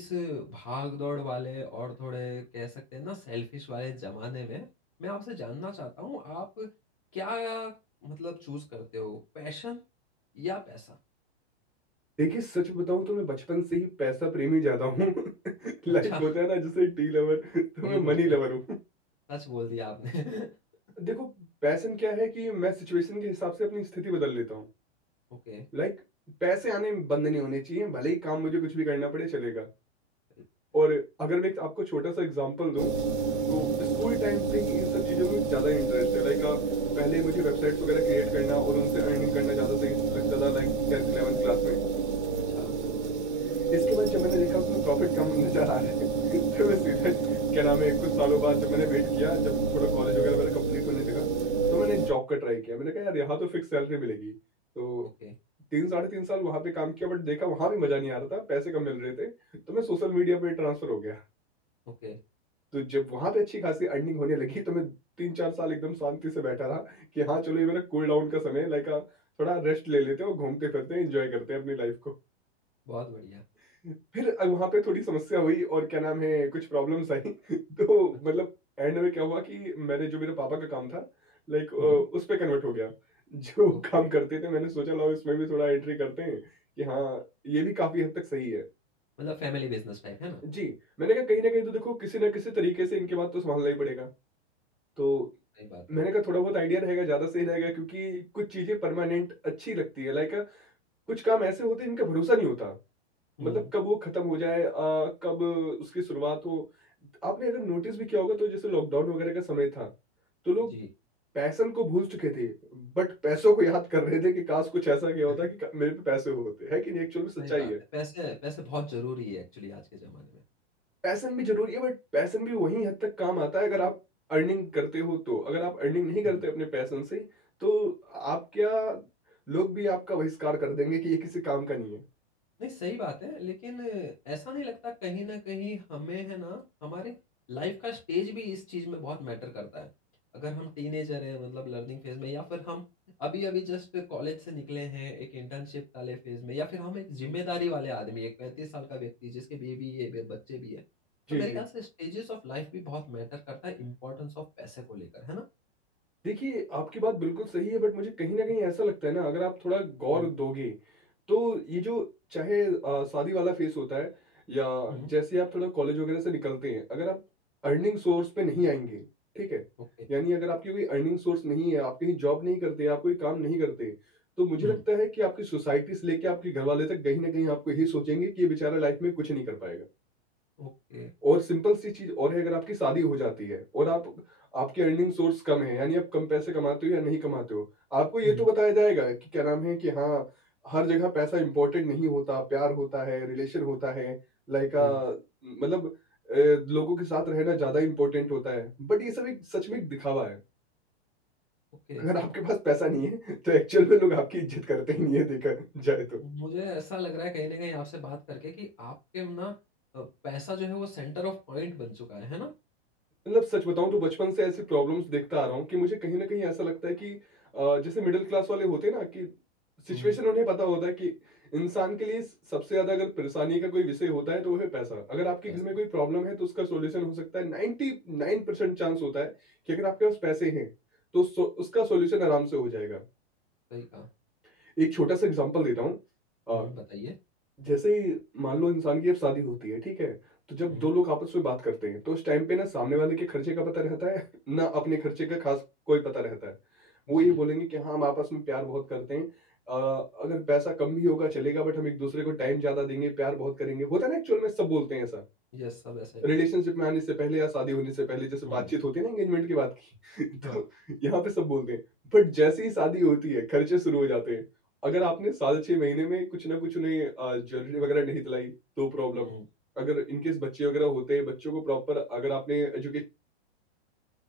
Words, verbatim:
इस भाग-दौड़ वाले और थोड़े कह सकते हैं ना सेल्फिश वाले ज़माने में, मैं आपसे जानना चाहता हूँ आप क्या मतलब चूज़ करते हो पैशन या पैसा? देखिए, सच बताऊँ तो मैं बचपन से ही पैसा प्रेमी ज़्यादा हूँ। लाइक अच्छा, होता है ना जैसे टी लवर, तो मैं बिल्कुल, मनी लवर हूँ। सच बोल दिया आपने। देखो, पैशन क्या है कि मैं सिचुएशन के हिसाब से अपनी स्थिति बदल लेता हूँ। ओके, लाइक पैसे आने बंद नहीं होने चाहिए, भले ही काम मुझे कुछ भी करना पड़े चलेगा। और अगर मैं एक आपको छोटा-सा एग्ज़ाम्पल दूँ, तो स्कूल टाइम से ही इन सब चीज़ों में ज़्यादा इंटरेस्ट है। लाइक अ, पहले मुझे वेबसाइट्स वगैरह क्रिएट करना और उनसे अर्निंग करना ज़्यादा सही लगता था, लाइक टेंथ इलेवंथ क्लास में। अच्छा, इसके बाद जब मैंने देखा उसमें प्रॉफ़िट कम नज़र आ रहा है, तो मैं सीधे क्या नाम है, कुछ सालों बाद जब मैंने वेट किया, जब थोड़ा कॉलेज वगैरह मेरा कंप्लीट होने लगा, तो मैंने जॉब का ट्राई किया। मैंने कहा यार यहाँ तो फिक्स सैलरी मिलेगी। तो ओके, तीन साढ़े तीन साल वहाँ पे काम किया, बट देखा वहाँ भी मज़ा नहीं आ रहा था, पैसे कम मिल रहे थे, तो मैं सोशल मीडिया पे ट्रांसफ़र हो गया। ओके, तो जब वहाँ पे अच्छी खासी अर्निंग होने लगी, तो मैं तीन चार साल एकदम शांति से बैठा रहा कि हाँ, चलो ये मेरा कूल डाउन का समय है, लाइक अ, थोड़ा रेस्ट ले लेते हैं और घूमते-फिरते हैं, एन्जॉय करते हैं अपनी लाइफ़ को। बहुत बढ़िया। फिर अ, वहाँ पे थोड़ी समस्या हुई और क्या नाम है, कुछ प्रॉब्लम्स आई। तो अच्छा, मतलब एंड में क्या हुआ कि मैंने जो मेरे पापा का काम था, लाइक अ, हुँ, उस पे कन्वर्ट हो गया। जो ओके, काम करते थे मैंने सोचा लाओ इसमें भी थोड़ा एंट्री करते हैं कि हाँ, ये भी काफ़ी हद तक सही है। मतलब फैमिली बिज़नेस टाइप है ना? जी, मैंने कहा कहीं न कहीं तो देखो किसी न किसी तरीके से इनके बाद तो सँभालना ही पड़ेगा। तो सही बात है। मैंने कहा थोड़ा बहुत आइडिया रहेगा ज़्यादा सही रहेगा, क्योंकि कुछ चीज़ें परमानेंट अच्छी लगती है। लाइक कुछ काम ऐसे होते हैं इनका भरोसा नहीं होता। मतलब हुँ, कब वो खत्म हो जाए, अ, कब उसकी शुरुआत हो। आपने अगर नोटिस भी किया होगा तो जैसे लॉकडाउन वगैरह का समय था, तो लोग जी। पैशन को भूल चुके थे, बट पैसों को याद कर रहे थे कि काश कुछ ऐसा किया होता कि क मेरे पे पैसे होते। है कि नहीं? एक्चुअल में सही सच्चाई बात है। है। पैसे पैसे बहुत ज़रूरी है एक्चुअली आज के ज़माने में। पैशन भी ज़रूरी है, बट पैशन भी वहीं हद तक काम आता है अगर आप अर्निंग करते हो तो। अगर आप अर्निंग नहीं हुँ, करते अपने पैशन से, तो आप क्या, लोग भी आपका बहिष्कार कर देंगे कि ये किसी काम का नहीं है। नहीं सही बात है, लेकिन ऐसा नहीं लगता कहीं न कहीं हमें है ना, हमारे लाइफ़ का स्टेज भी इस चीज़ में बहुत मैटर करता है। अगर हम टीनेजर हैं मतलब लर्निंग फ़ेज़ में या फिर हम अभी-अभी जस्ट कॉलेज से निकले हैं एक इंटर्नशिप वाले फ़ेज़ में या फिर हम एक ज़िम्मेदारी वाले आदमी, एक पैंतीस साल का व्यक्ति जिसके बेबी है, बे बच्चे भी हैं। तो जी, मेरे ख्याल जी। से स्टेजेस ऑफ लाइफ़ भी बहुत मैटर करता है इम्पोर्टेंस ऑफ पैसे को लेकर, है ना? देखिए, आपकी बात बिल्कुल सही है, बट मुझे कहीं न कहीं ऐसा लगता है ना, अगर आप थोड़ा गौर हुँ, दोगे, तो ये जो चाहे अ, शादी वाला फ़ेज़ होता है या हुँ, जैसे आप थोड़ा कॉलेज वगैरह से निकलते हैं, अगर आप अर्निंग सोर्स पे नहीं आएँगे, ठीक है? ओके। यानी अगर आपकी कोई अर्निंग सोर्स नहीं है, आप कहीं जॉब नहीं करते, आप कोई काम नहीं करते, तो मुझे हुँ, लगता है कि आपकी सोसाइटी से लेके आपके घरवाले तक कहीं न कहीं आपको यही सोचेंगे कि ये बेचारा लाइफ़ में कुछ नहीं कर पाएगा। ओके। और सिंपल सी चीज़ और है, अगर आपकी शादी हो जाती है और आप आपकी अर्निंग सोर्स कम है, यानी आप कम पैसे कमाते हो या नहीं कमाते हो, आपको ये तो हुँ, बताया जाएगा कि क्या नाम है कि हाँ, हर जगह पैसा इम्पोर्टेंट नहीं होता, प्यार होता है, रिलेशन होता है, लाइक हुँ, अ, मतलब अ, लोगों के साथ रहना ज़्यादा इम्पोर्टेंट होता है। बट ये सब एक सच में एक दिखावा है। ओके। अगर आपके पास पैसा नहीं है, तो एक्चुअल में लोग आपकी इज़्ज़त करते ही नहीं है, देखा जाए तो। मुझे ऐसा लग रहा है कहीं न कहीं आपसे बात करके कि आपके ना अ, पैसा जो है वो सेंटर ऑफ पॉइंट बन चुका है, है ना? मतलब सच बताऊँ तो बचपन से ऐसी प्रॉब्लम्स देखता आ रहा हूँ कि मुझे कहीं न कहीं ऐसा लगता है कि अ, जैसे मिडल क्लास वाले होते हैं ना, कि हुँ, सिचुएशन उन्हें पता होता है कि इंसान के लिए सबसे ज़्यादा अगर परेशानी का कोई विषय होता है तो वो है पैसा। अगर आपके घर में कोई प्रॉब्लम है तो उसका सॉल्यूशन हो सकता है, नाइंटी नाइन परसेंट चांस होता है कि अगर आपके पास पैसे हैं, तो सो उसका सॉल्यूशन आराम से हो जाएगा। सही कहा। एक छोटा-सा एग्ज़ाम्पल देता हूँ। हुँ, अ, बताइए? जैसे ही मान लो इंसान की अब शादी होती है, ठीक है? तो जब दो हुँ, लोग आपस में बात करते हैं, तो उस टाइम पे ना सामने वाले के खर्चे का पता रहता है, ना अपने खर्चे का खास कोई पता रहता है। वो ये जी, बोलेंगे कि हाँ, हम आपस में प्यार बहुत करते हैं। अ, अगर पैसा कम भी होगा चलेगा, बट हम एक-दूसरे को टाइम ज़्यादा देंगे, प्यार बहुत करेंगे। होता है ना, एक्चुअल में सब बोलते हैं ऐसा। यस सब ऐसा ही बोलते हैं। रिलेशनशिप में आने से पहले या शादी होने से पहले जैसे हुँ, बातचीत होती है ना एंगेजमेंट के बाद की, हाँ, तो यहाँ पे सब बोलते हैं। बट जैसे ही शादी होती है, खर्चे शुरू हो जाते हैं। अगर आपने साल छह महीने में कुछ ना कुछ उन्हें अ, ज्वेलरी वगैरह नहीं दिलाई, तो प्रॉब्लम। हुँ, अगर इन केस बच्चे वगैरह होते हैं, बच्चों को प्रॉपर अगर आपने एजुकेट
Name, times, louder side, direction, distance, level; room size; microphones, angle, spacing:
voice 1, 0.0-4.7 5.0-6.7 7.1-9.8 10.3-11.0 16.1-16.3 17.8-18.3 19.3-20.5 25.3-25.7 33.5-33.7 42.5-42.7 46.7-46.9 50.1-50.4 55.0-55.3 61.9-62.2 72.9-73.4 81.8-82.0 83.7-84.0 89.2-90.4 95.6-95.8 103.4-103.7 110.7-110.9 115.3-115.4 117.4-120.3 126.2-126.4 132.6-137.2 137.5-139.9 140.3-142.9 143.2-150.8 151.3-155.4 160.1-160.3 164.9-165.1 174.6-174.8 180.6-181.1 188.2-188.4 194.8-195.0 201.9-202.1 206.2-209.6 209.9-212.5 219.9-220.2 225.5-225.6 233.7-234.1 236.5-237.2 240.7-240.9 247.2-247.4 255.5-256.4 258.4-258.7 260.4-260.6 269.2-269.4, left 3 dB, 30° left, 0.5 m, -37 dB
voice 2, 12.2-15.3 15.6-18.8 21.0-24.6 25.7-25.9 26.4-29.7 30.7-32.9 33.5-36.6 37.0-41.8 43.7-45.9 46.3-51.3 51.7-54.3 54.7-55.0 55.7-59.3 59.7-61.2 62.7-64.9 65.2-69.0 69.4-71.9 73.8-78.5 78.8-81.0 81.5-82.9 83.3-86.4 86.8-88.6 90.4-90.7 91.0-94.1 95.0-95.3 95.9-100.4 101.1-102.7 103.4-106.6 107.2-109.9 110.4-110.8 111.3-117.8 121.0-123.9 124.3-127.2 127.6-129.0 129.5-132.0 151.3-151.6 156.2-160.7 161.3-164.1 164.5-167.2 167.6-169.0 169.3-169.6 170.1-173.9 174.4-179.8 181.2-184.2 184.5-187.6 187.9-190.2 190.6-194.1 194.5-195.9 196.3-200.4 202.0-206.2 213.2-217.2 217.5-219.3 219.9-221.1 221.5-222.2 222.5-229.3 229.7-230.7 231.1-233.0 234.8-236.0 236.5-236.7 237.6-240.1 240.5-245.6 245.9-246.5 247.1-249.3 249.7-255.2 256.2-260.6 261.0-261.8 262.1-264.4 264.8-268.5 268.8-269.3 269.8-273.0, equal, ahead, 0.8 m, -28 dB
sound 1, 32.8-52.1, right 5 dB, 90° right, 0.7 m, -28 dB
2.7 x 2.2 x 2.4 m
hypercardioid pair, 170°, 34 cm